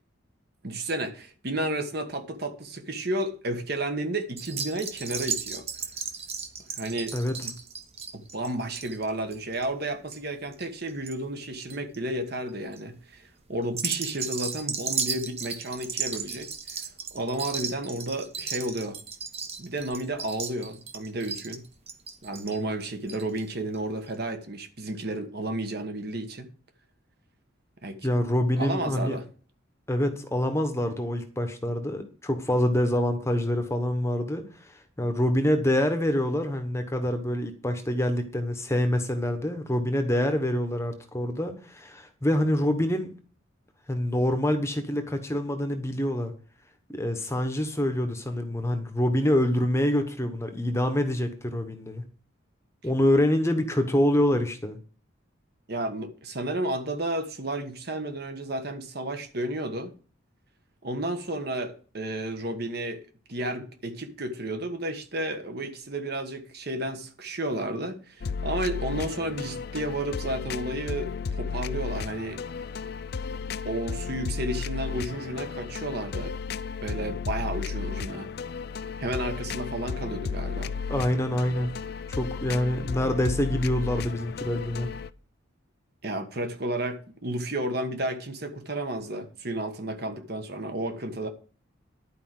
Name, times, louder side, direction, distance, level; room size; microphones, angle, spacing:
voice 1, 0.6-5.6 6.8-7.1 7.4-7.5 8.1-16.8 17.1-19.0 19.6-21.6 22.2-26.5 27.8-28.0 28.6-29.2 55.7-59.9 60.8-63.0 63.3-72.4 73.6-76.3 76.8-78.3 79.0-80.7 86.0-91.3, right 1 dB, 50° right, 1.4 m, -32 dB
sound 1, 4.4-11.1 11.4-12.0 12.5-12.8 13.6-23.4 23.7-23.8 24.1-24.2, right 6 dB, 30° right, 1.1 m, -35 dB
voice 2, 7.1-7.5 28.0-29.2 29.9-43.2 43.9-46.3 46.9-52.1 52.8-54.8 80.9-81.8 82.2-84.9, left 1 dB, 15° left, 1.0 m, -26 dB
sound 2, 68.2-85.1, left 5 dB, 50° left, 0.4 m, -34 dB
11.5 x 4.9 x 7.7 m
head